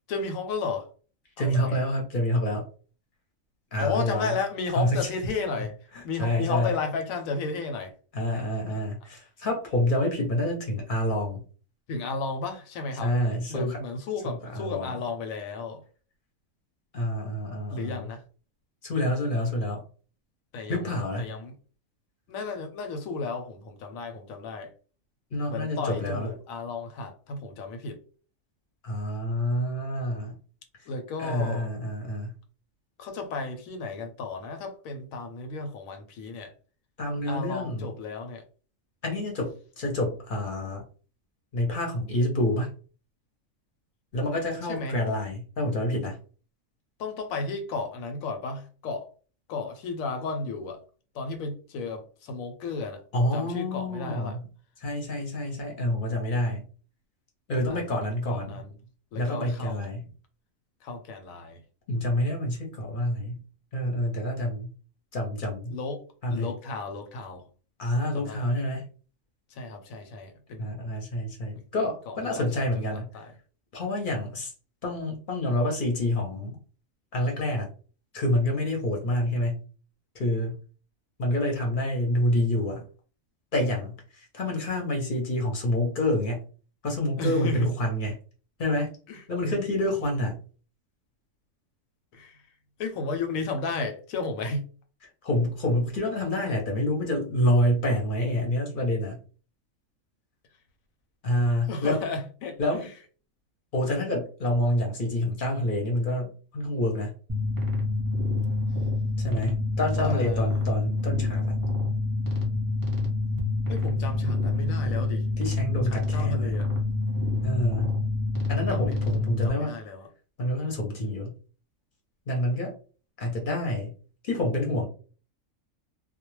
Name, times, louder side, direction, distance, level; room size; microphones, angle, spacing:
voice 1, 0.1-0.9 1.4-1.8 3.8-5.7 6.0-7.9 11.9-13.1 13.5-15.8 17.7-18.2 20.5-20.9 21.2-21.5 22.3-24.7 25.5-28.0 30.9-31.7 33.0-36.5 37.3-38.4 44.7-45.0 47.0-49.1 49.5-50.8 51.1-54.4 57.7-58.8 59.1-59.9 60.8-61.6 65.7-66.0 66.3-67.5 68.1-68.5 69.5-70.6 71.5-71.6 72.1-73.3 87.2-87.7 89.1-89.5 90.0-90.1 92.1-92.4 92.8-94.7 101.7-102.9 109.8-110.4 113.7-115.3 115.9-116.7 118.7-120.1, left 3 dB, 90° left, 1.0 m, -33 dB
voice 2, 1.4-2.7 3.7-4.3 4.7-5.1 5.9-6.8 8.1-11.4 13.0-13.8 14.2-14.9 16.9-18.0 18.8-19.8 20.7-21.3 25.3-26.3 28.8-30.3 31.2-32.3 37.0-37.9 39.0-40.9 41.5-42.7 44.1-46.2 53.1-54.4 54.8-56.7 57.5-58.6 59.2-60.0 61.9-63.4 63.7-64.7 65.1-65.8 66.2-66.5 67.8-68.9 70.6-73.2 73.7-74.5 74.8-76.6 77.1-77.7 78.1-79.6 80.1-80.6 81.2-82.8 83.5-86.4 86.8-88.2 88.6-88.9 89.3-90.4 95.2-99.2 101.2-102.0 102.6-102.8 103.7-107.2 109.2-111.5 115.4-116.6 117.4-118.0 118.5-119.7 120.4-121.3 122.3-122.7 123.2-123.9 124.2-124.9, left 1 dB, 50° left, 0.7 m, -27 dB
sound 1, 107.3-119.5, left 3 dB, 20° right, 0.6 m, -27 dB
2.2 x 2.1 x 3.0 m
omnidirectional pair, 1.4 m